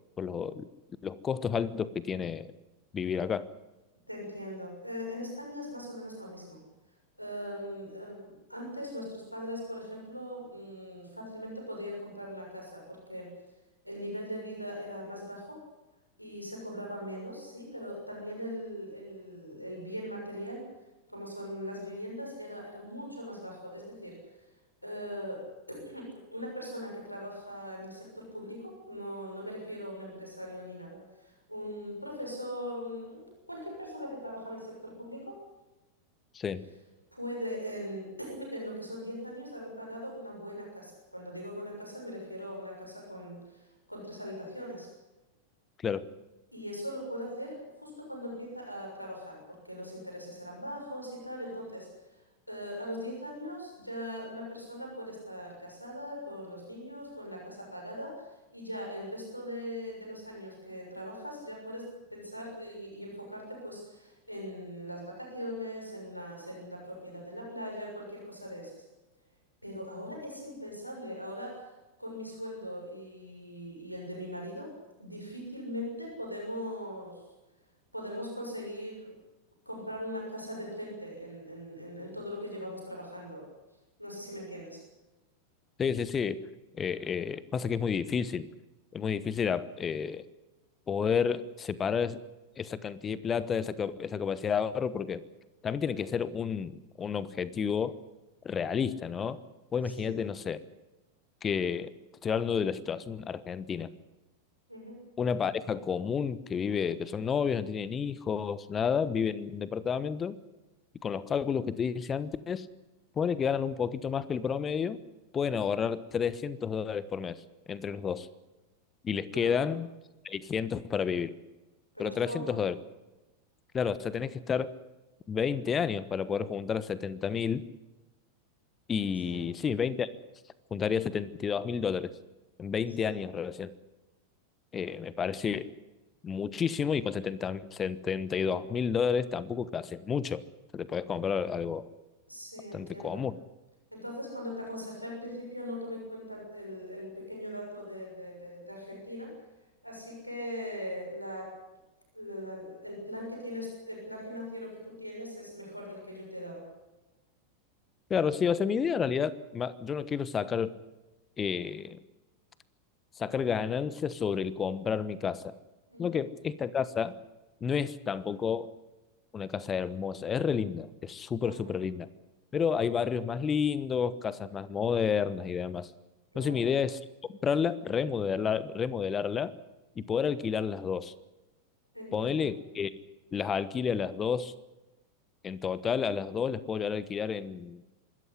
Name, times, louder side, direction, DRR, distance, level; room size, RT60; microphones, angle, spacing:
voice 1, 0.2-0.7 1.0-2.5 2.9-3.5 36.3-36.6 45.8-46.1 85.8-86.4 86.8-88.5 88.9-90.2 90.9-92.2 92.6-95.2 95.6-97.9 98.4-99.4 99.7-100.6 101.4-101.9 102.2-103.9 105.2-110.4 111.0-112.7 113.2-115.0 115.3-117.4 117.7-118.3 119.0-119.9 120.2-121.3 122.0-122.7 123.7-124.7 125.3-127.6 128.9-130.1 130.7-132.1 132.6-133.7 134.7-135.7 136.2-140.4 140.7-141.9 142.7-143.4 158.1-160.7 161.4-162.0 163.2-165.5 166.0-167.2 167.6-168.7 169.3-172.1 172.5-175.9 176.3-177.0 177.3-179.5 180.0-181.1 182.1-182.9 183.3-184.5 185.4-187.8, left 7 dB, 20° left, 17 dB, 1.1 m, -30 dB
voice 2, 4.1-6.6 7.2-13.3 13.8-15.6 16.2-20.7 21.1-24.2 24.8-35.4 37.1-44.9 46.5-51.9 52.5-58.3 58.5-68.7 69.6-71.7 72.0-74.7 75.0-77.2 77.9-79.1 79.6-83.5 84.0-84.8 99.8-100.1 104.7-105.0 119.3-119.6 121.9-122.6 129.3-129.4 142.3-143.2 143.9-149.3 149.8-151.6 152.1-156.6 165.9-166.2 171.4-171.7 176.3-176.6 181.9-182.4, equal, 90° left, 0 dB, 6.7 m, -40 dB
25.0 x 14.0 x 10.0 m, 1.0 s
figure-of-eight pair, 90°, 0 cm